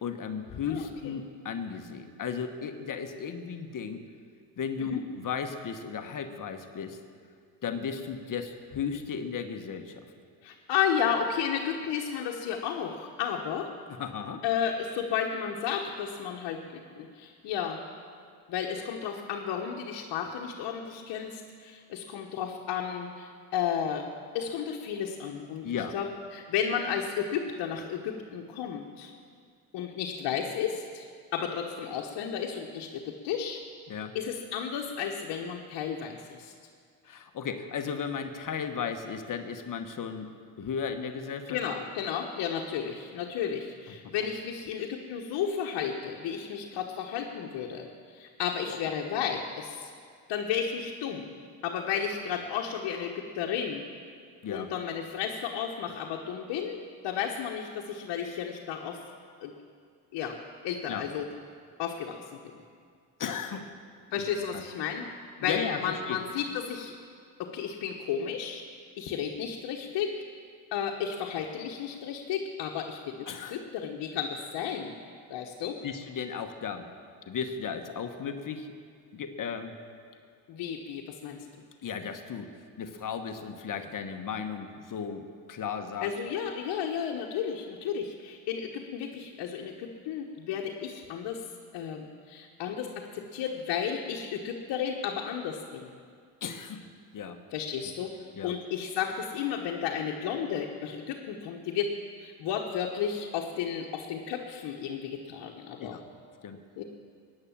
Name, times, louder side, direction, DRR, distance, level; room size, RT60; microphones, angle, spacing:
voice 1, 0.0-4.0 4.6-7.0 7.6-10.0 13.9-14.4 25.6-26.0 33.9-34.1 37.0-40.3 40.6-41.6 48.7-48.8 54.4-54.7 60.9-61.0 63.2-63.7 64.1-64.2 64.5-64.6 65.4-66.2 73.3-73.6 75.8-76.9 77.3-78.7 79.1-79.8 81.8-82.5 82.8-85.2 85.5-86.1 96.4-96.9 97.1-97.4 98.3-98.5 105.8-106.0 106.4-106.6, left 6 dB, 45° left, 6 dB, 1.3 m, -35 dB
voice 2, 10.4-13.7 14.4-17.8 18.5-24.1 24.3-29.1 29.7-31.1 31.3-33.6 34.1-36.5 41.5-49.9 50.3-51.3 51.6-53.8 54.5-59.0 59.4-59.5 60.1-60.4 60.6-61.2 61.8-62.2 64.1-65.1 65.4-66.9 67.4-68.6 69.0-70.1 70.7-74.9 75.3-75.8 80.5-81.4 86.0-91.5 91.7-95.9 97.5-98.1 98.4-101.9 102.2-106.0 106.8-106.9, left 8 dB, 70° left, 0 dB, 1.3 m, -33 dB
16.0 x 10.0 x 7.3 m, 2.2 s
supercardioid pair, 75°, 42 cm